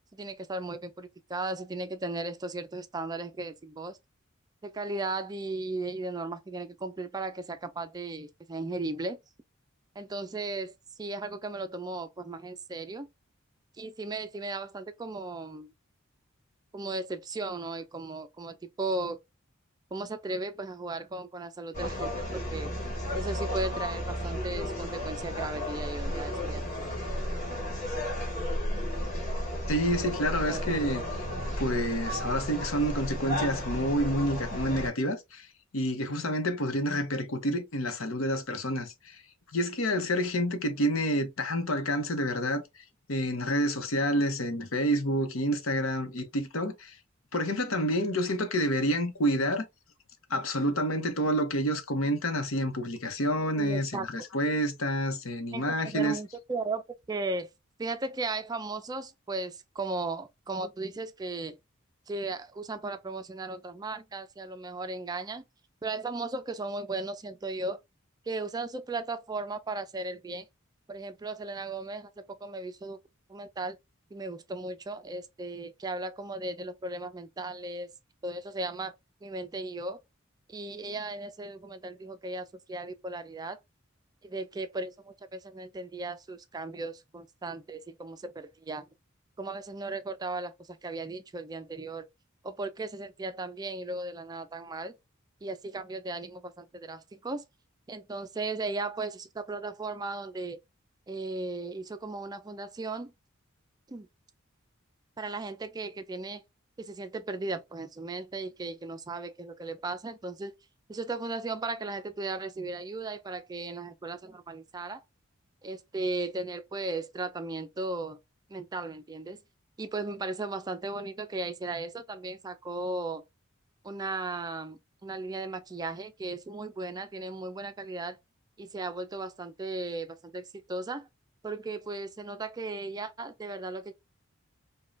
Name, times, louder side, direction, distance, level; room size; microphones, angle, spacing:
voice 1, 0.1-4.0 4.6-9.2 10.0-10.7 11.0-13.1 13.8-15.7 16.7-19.2 19.9-22.7 23.1-26.9 30.5-30.6 53.6-54.1 55.5-55.6 55.9-56.8 57.1-57.5 57.8-61.6 62.1-65.4 65.8-67.8 68.3-70.5 70.9-73.0 73.3-73.8 74.1-77.9 78.2-78.9 79.2-80.0 80.5-83.6 84.2-88.8 89.4-92.1 92.4-94.9 95.4-97.4 97.9-100.6 101.1-103.1 103.9-104.1 105.2-106.4 106.8-110.5 110.9-115.0 115.6-118.2 118.5-119.4 119.8-123.2 123.8-128.2 128.6-131.1 131.4-133.9, right 2 dB, 20° right, 0.3 m, -36 dB
sound 1, 21.7-34.9, equal, 35° left, 2.5 m, -33 dB
voice 2, 29.7-31.3 31.6-35.5 35.7-39.2 39.5-42.6 43.1-47.0 47.3-49.6 50.3-56.2, equal, 80° left, 0.8 m, -28 dB
5.0 x 2.2 x 2.5 m
head